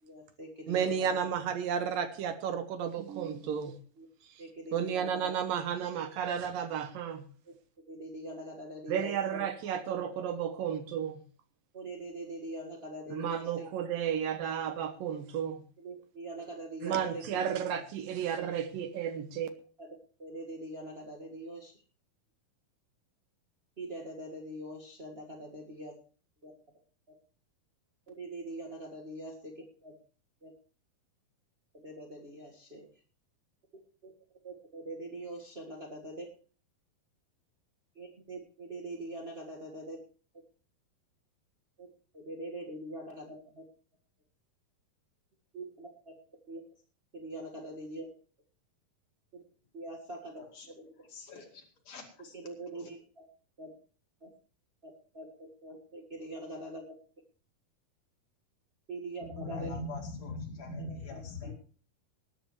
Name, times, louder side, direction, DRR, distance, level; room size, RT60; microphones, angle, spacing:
voice 1, 0.0-1.2 4.0-4.1 4.4-5.3 7.4-7.5 7.9-9.4 11.7-13.7 15.8-17.4 19.8-19.9 20.2-21.7 23.8-25.9 26.4-26.5 28.1-29.9 30.4-30.5 31.7-32.9 34.0-34.1 34.4-36.3 37.9-40.0 41.8-41.9 42.1-43.6 45.5-46.1 46.5-46.6 47.1-48.1 49.3-49.4 49.7-51.1 51.3-51.4 52.3-53.2 53.6-53.7 54.2-54.3 54.8-56.8 58.9-59.7 60.8-61.0 61.4-61.5, right 1 dB, 50° right, -1 dB, 0.7 m, -43 dB
voice 2, 0.7-3.8 4.2-4.4 4.7-7.2 8.9-11.2 13.1-15.6 16.8-19.5, right 8 dB, 70° right, 9 dB, 2.6 m, -33 dB
voice 3, 51.1-52.4 52.7-52.9 59.3-61.5, left 2 dB, 50° left, 1 dB, 3.4 m, -41 dB
19.5 x 11.0 x 3.2 m, 0.39 s
omnidirectional pair, 4.3 m